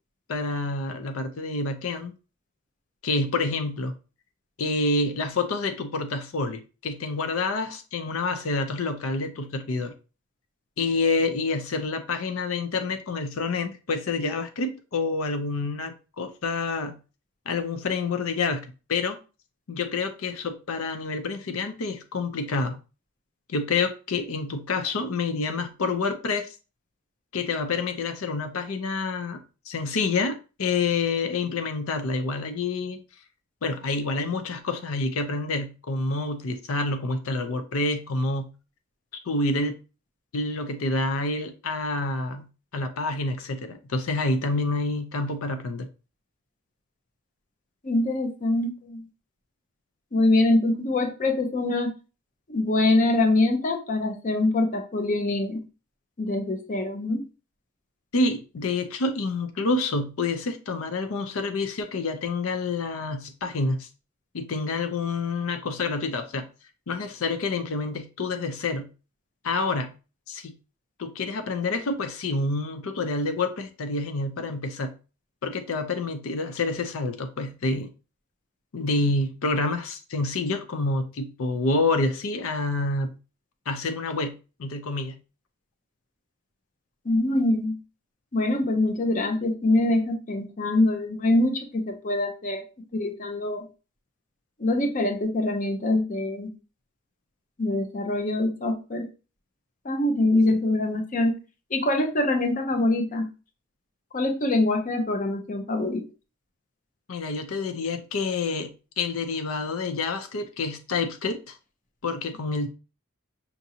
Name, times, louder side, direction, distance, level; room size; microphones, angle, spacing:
voice 1, 0.3-2.1 3.0-3.9 4.6-9.9 10.8-17.0 17.5-19.2 19.7-22.8 23.5-26.6 27.3-33.0 33.6-38.5 39.2-39.8 40.3-42.5 42.7-45.9 58.1-63.9 64.3-66.5 66.9-68.9 69.4-69.9 70.3-70.6 71.0-74.9 75.4-77.9 78.7-83.1 83.7-85.2 107.1-111.6 112.0-112.7, left 3 dB, 80° left, 0.5 m, -28 dB
voice 2, 47.8-49.1 50.1-51.9 52.5-55.6 56.2-57.2 87.1-87.8 88.3-92.6 92.9-93.7 94.6-96.5 97.6-99.1 99.8-101.3 101.7-103.3 104.1-106.0, left 2 dB, 40° left, 0.6 m, -24 dB
5.7 x 2.6 x 2.7 m
head